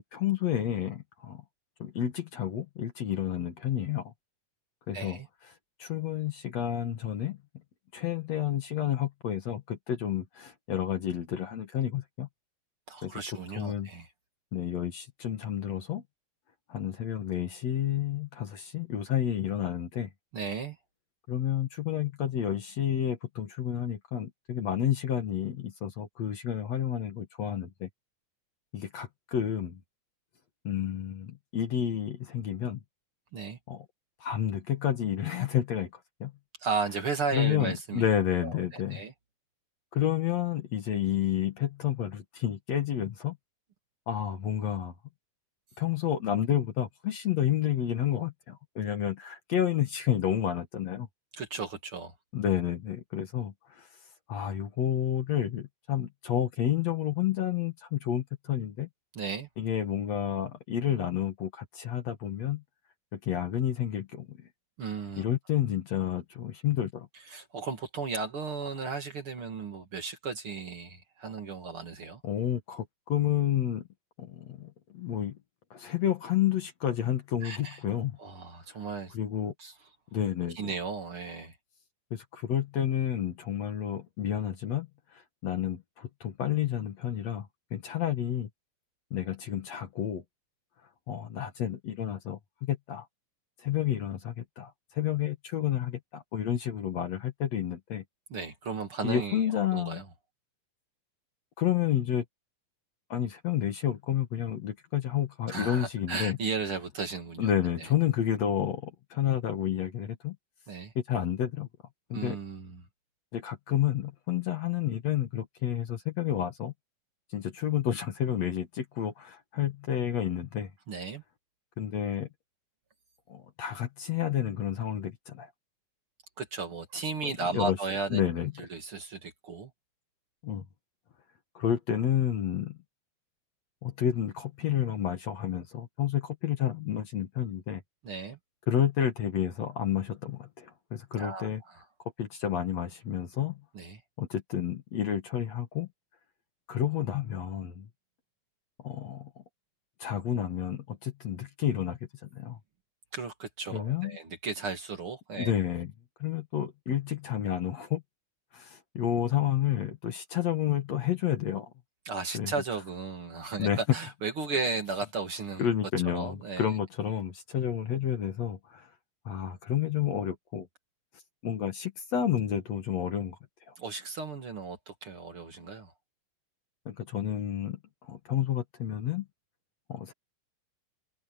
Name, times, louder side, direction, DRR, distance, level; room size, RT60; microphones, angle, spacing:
voice 1, 0.0-1.4 1.8-4.1 4.9-5.2 5.8-7.4 7.9-12.3 13.0-13.2 13.6-13.9 14.5-16.0 16.7-20.1 21.3-27.9 28.7-29.8 30.6-32.8 33.7-33.9 34.2-35.9 36.2-36.3 37.3-39.0 39.9-43.4 44.1-44.9 45.8-51.1 52.3-53.9 54.3-58.9 59.6-62.6 63.1-64.5 65.2-67.1 72.2-73.8 74.2-75.4 75.7-78.1 79.1-79.5 80.1-80.6 82.1-88.5 89.1-90.2 91.1-93.1 93.6-98.0 99.0-100.0 101.6-102.2 103.1-106.4 107.4-110.4 111.0-111.7 112.1-112.4 113.3-116.7 117.3-120.7 121.8-122.3 123.3-125.5 127.5-127.8 128.1-128.5 130.4-130.7 131.6-132.8 133.8-137.8 138.7-141.6 142.2-143.6 144.2-145.9 146.7-147.9 148.8-149.3 150.0-152.6 153.7-154.2 155.4-155.9 156.2-158.0 158.5-161.7 162.3-162.5 163.6-163.8 165.6-168.9 169.3-170.7 171.4-173.4 173.7-173.8 176.9-179.3 179.9-180.1, left 10 dB, 55° left, 2.4 m, -30 dB
voice 2, 4.9-5.3 12.9-14.1 20.3-20.8 33.3-33.6 36.6-38.0 38.4-39.1 51.3-52.1 59.1-59.5 64.8-65.2 67.3-72.2 77.4-77.8 78.2-79.2 79.6-79.7 80.5-81.5 98.3-100.0 105.5-107.5 110.7-110.9 112.1-112.8 120.9-121.2 126.4-128.2 128.6-129.7 138.0-138.4 141.2-141.5 143.7-144.0 153.1-155.5 162.1-165.6 166.0-166.7 173.8-175.9, right 4 dB, 40° right, 2.7 m, -35 dB
open air
omnidirectional pair, 4.0 m